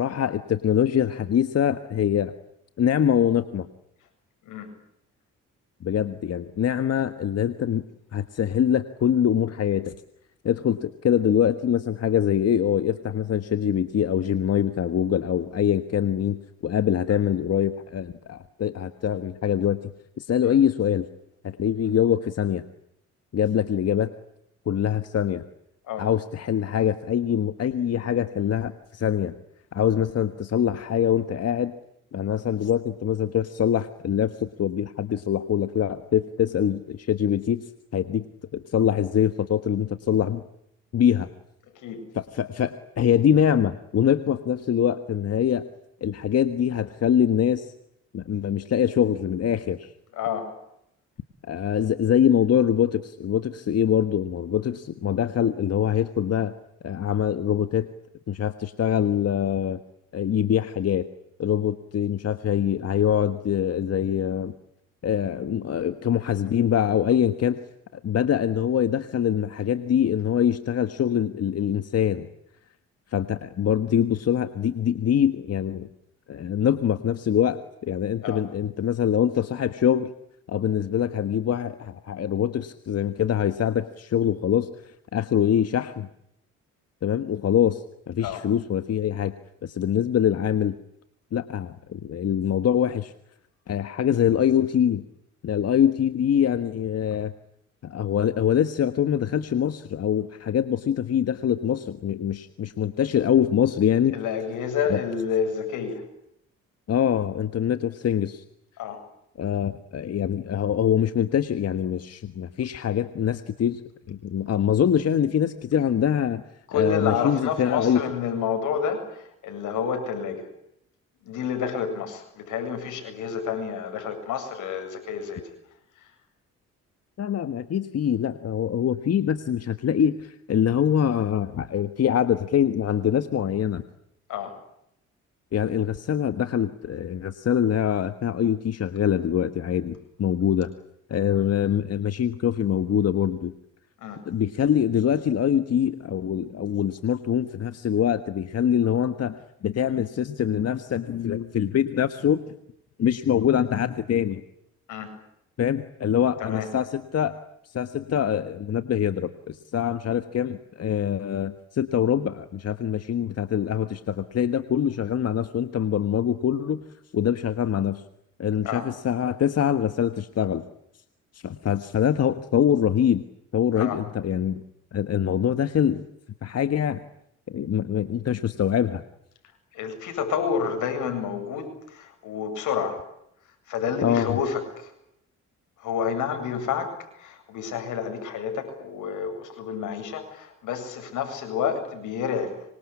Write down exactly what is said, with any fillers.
بصراحة التكنولوجيا الحديثة هي نعمة ونقمة. إمم. بجد يعني نعمة اللي انت م- هتسهل لك كل امور حياتك. ادخل ت- كده دلوقتي مثلا حاجة زي اي اي، افتح مثلا شات جي بي تي او جيميناي بتاع جوجل او ايا كان مين، وابل هتعمل قريب آه، هت- هتعمل حاجة دلوقتي. اسأله اي سؤال هتلاقيه بيجاوبك في ثانية، جاب لك الاجابات كلها في ثانية. آه. عاوز تحل حاجة في اي م- اي حاجة تحلها في ثانية. عاوز مثلا تصلح حاجة وانت قاعد، يعني مثلا دلوقتي انت مثلا تروح تصلح اللابتوب توديه لحد يصلحه لك، لا تف- تسأل شات جي بي تي هيديك تصلح ازاي الخطوات اللي انت تصلح بيها. أكيد. ف- ف- فهي دي نعمة ونقمة في نفس الوقت، ان هي الحاجات دي هتخلي الناس م- م- مش لاقية شغل من الآخر. آه. آه، ز- زي موضوع الروبوتكس. الروبوتكس ايه برضو؟ ما هو الروبوتكس ما دخل اللي هو هيدخل بقى آه، عمل روبوتات مش عارف تشتغل، آه، يبيع حاجات. روبوت مش عارف هي هيقعد آه، زي آه، آه، كمحاسبين بقى او ايا كان. بدأ ان هو يدخل الحاجات دي ان هو يشتغل شغل ال- ال- الانسان. فانت برضه تيجي تبص لها دي دي دي يعني نقمه في نفس الوقت. يعني انت بن آه. انت مثلا لو انت صاحب شغل، او بالنسبه لك هتجيب واحد روبوتكس زي ما كده هيساعدك في الشغل وخلاص. اخره ايه؟ شحن. تمام وخلاص، مفيش آه. فلوس ولا في اي حاجه. بس بالنسبه للعامل لا، الموضوع وحش. آه، حاجه زي الاي او تي. الاي او تي دي يعني آه، هو هو لسه يعتبر ما دخلش مصر، او حاجات بسيطه فيه دخلت مصر، م- مش مش منتشر قوي في مصر يعني. الأجهزة الذكية. اه انترنت اوف ثينجز. آه. آه يعني هو هو مش منتشر، يعني مش ما فيش حاجات ناس كتير. ما ما اظنش يعني ان في ناس كتير عندها كل آه اللي ماشينز عرفناه في فيها اي او مصر تي. من الموضوع ده اللي هو التلاجة دي اللي دخلت مصر، بيتهيألي مفيش أجهزة تانية دخلت مصر آه، ذكية زي دي. لا لا، ما اكيد في. لا هو هو في، بس مش هتلاقي اللي هو في عدد. هتلاقي عند ناس معينه. اه. يعني الغسالة دخلت، الغسالة اللي هي فيها اي او تي شغالة دلوقتي عادي موجودة. آه، م- ماشين كوفي موجودة برضو. مم. بيخلي دلوقتي الاي او تي او ال او السمارت هوم في نفس الوقت بيخلي اللي هو انت بتعمل سيستم لنفسك في في البيت نفسه، مش موجود عند حد تاني. مم. فاهم؟ اللي هو انا تمام. الساعة ستة، الساعة ستة آه، المنبه يضرب. الساعة مش عارف كام، آه ستة وربع مش عارف الماشين بتاعت القهوة تشتغل، تلاقي ده كله شغال مع نفسه وانت مبرمجه كله، وده شغال مع نفسه. مش عارف اه. الساعة تسعة الغسالة تشتغل. ف- ف- فده تو- تطور رهيب، تطور رهيب. اه. انت يعني الموضوع داخل في حاجة م- م- انت مش مستوعبها. في تطور دايما موجود وبسرعة، فده اللي اه بيخوفك. هو اي نعم بينفعك وبيسهل عليك حياتك و- واسلوب المعيشة، بس في نفس الوقت بيرعب.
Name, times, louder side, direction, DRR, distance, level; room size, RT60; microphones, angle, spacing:
voice 1, 0.0-2.3 2.8-3.7 5.8-7.8 8.1-9.9 10.4-19.9 20.2-21.1 21.4-22.6 23.3-24.1 24.6-25.4 26.0-29.3 29.7-31.7 32.1-38.2 38.5-40.4 40.9-41.3 42.1-45.6 46.0-47.7 48.1-49.9 51.4-56.5 56.8-57.9 58.3-59.8 60.1-61.1 61.4-64.5 65.0-67.6 67.9-72.3 73.1-75.9 76.3-80.1 80.5-86.1 87.0-89.3 89.6-90.7 91.3-93.1 93.7-95.0 95.4-97.3 97.8-104.2 104.9-105.0 106.9-108.4 109.4-113.8 114.1-116.4 116.7-118.0 127.2-133.8 135.5-140.7 141.1-143.5 144.2-152.4 153.0-154.4 155.6-157.4 157.6-166.8 167.1-168.0 168.4-170.6 171.3-173.2 173.5-174.6 174.9-176.0 176.4-177.0 177.5-179.0 184.0-184.4, left 9 dB, 55° left, 11 dB, 1.5 m, -24 dB
voice 2, 50.1-50.5 78.2-78.4 88.2-88.4 104.1-106.0 108.8-109.0 116.7-120.5 121.2-125.5 126.0-126.1 134.3-134.6 144.0-144.2 154.9-155.1 156.4-156.7 168.6-168.9 173.7-174.0 179.7-183.0 183.7-184.9 185.8-192.6, left 7 dB, 85° left, 6 dB, 8.0 m, -29 dB
25.5 x 25.5 x 8.6 m, 0.78 s
cardioid pair, 90°, 30 cm